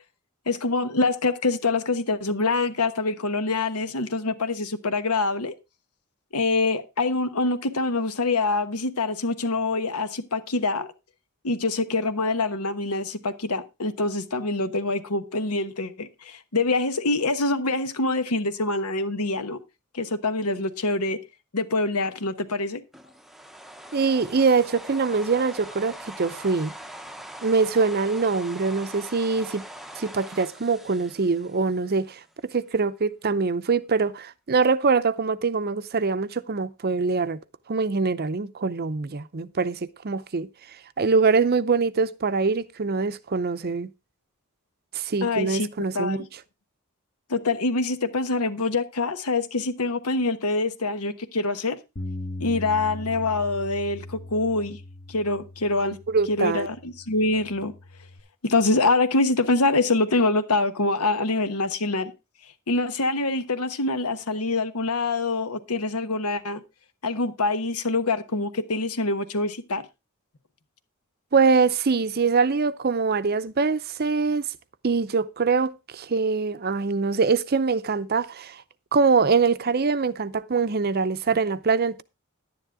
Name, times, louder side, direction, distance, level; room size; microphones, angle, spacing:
voice 1, 0.5-5.5 6.3-10.9 11.4-19.6 19.9-21.2 21.5-22.8 45.2-45.7 45.9-46.2 47.3-51.8 52.4-54.8 55.1-56.0 56.3-57.7 58.4-62.1 62.7-66.6 67.0-69.8, left 3 dB, 80° left, 1.2 m, -25 dB
sound 1, 22.9-32.1, right 1 dB, ahead, 0.7 m, -42 dB
voice 2, 23.9-26.7 27.4-29.6 30.0-32.2 32.5-37.4 37.7-40.5 41.0-43.9 44.9-46.2 56.1-56.7 71.3-74.4 74.8-78.6 78.9-82.0, right 4 dB, 45° right, 0.6 m, -23 dB
Bass guitar, 52.0-58.2, left 2 dB, 45° left, 1.5 m, -39 dB
10.5 x 10.0 x 3.7 m
head